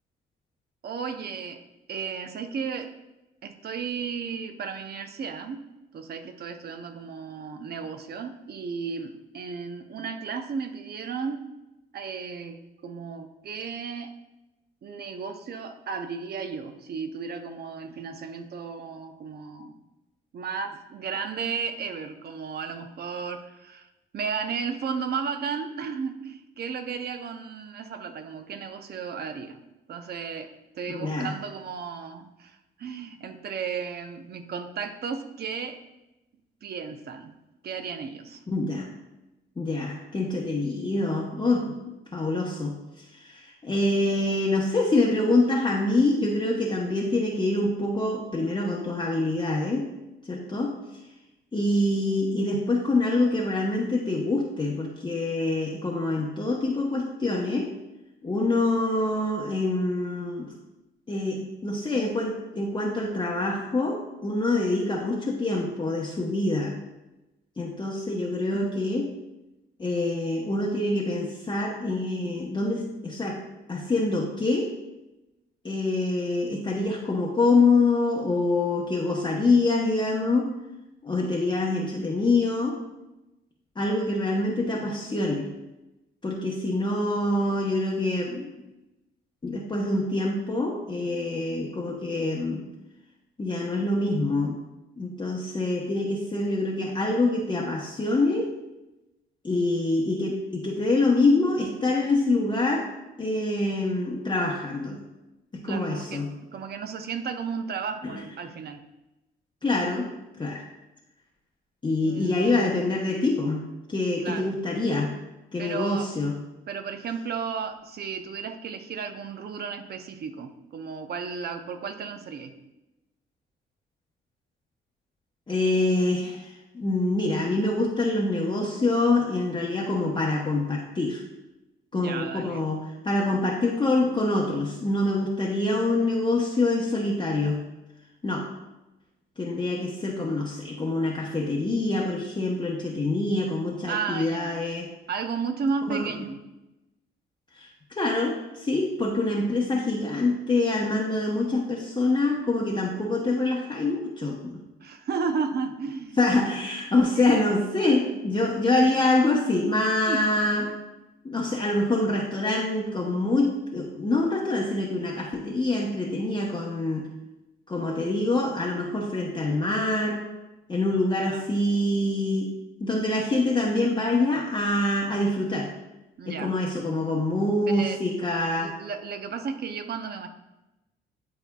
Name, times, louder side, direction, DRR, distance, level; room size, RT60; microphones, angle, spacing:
voice 1, 0.8-1.6 1.9-2.9 3.4-5.6 5.9-11.4 11.9-14.1 14.8-19.8 20.3-23.9 24.1-29.6 29.9-30.5 30.7-35.8 36.6-37.4 37.6-38.4 68.5-68.8 105.7-108.8 112.0-112.8 114.2-114.6 115.6-116.1 116.7-122.6 131.9-132.7 143.9-144.6 145.1-146.4 154.8-156.2 157.2-157.6 160.1-160.2 171.2-171.4 176.2-176.6 177.7-178.0 178.6-180.3, right 6 dB, 55° right, 8 dB, 0.7 m, -34 dB
voice 2, 30.9-31.3 38.5-38.9 39.6-41.7 42.1-49.8 50.3-50.7 51.5-57.7 58.2-60.5 61.1-66.8 67.6-69.1 69.8-73.4 73.7-74.7 75.6-80.5 81.0-82.8 83.8-85.5 86.2-88.5 89.4-92.7 93.4-94.6 95.0-98.5 99.4-102.9 103.2-105.0 105.5-106.3 108.0-108.2 109.6-110.1 110.4-110.7 111.8-115.2 115.5-116.3 125.5-131.2 131.9-137.7 138.2-138.5 139.4-144.9 145.9-146.2 147.5-154.6 156.2-160.7 161.2-167.1 167.7-170.3 170.7-172.5 172.8-175.7 176.3-178.8, left 2 dB, 25° left, -3 dB, 0.9 m, -25 dB
10.5 x 4.2 x 2.3 m, 0.97 s
cardioid pair, 90°, 20 cm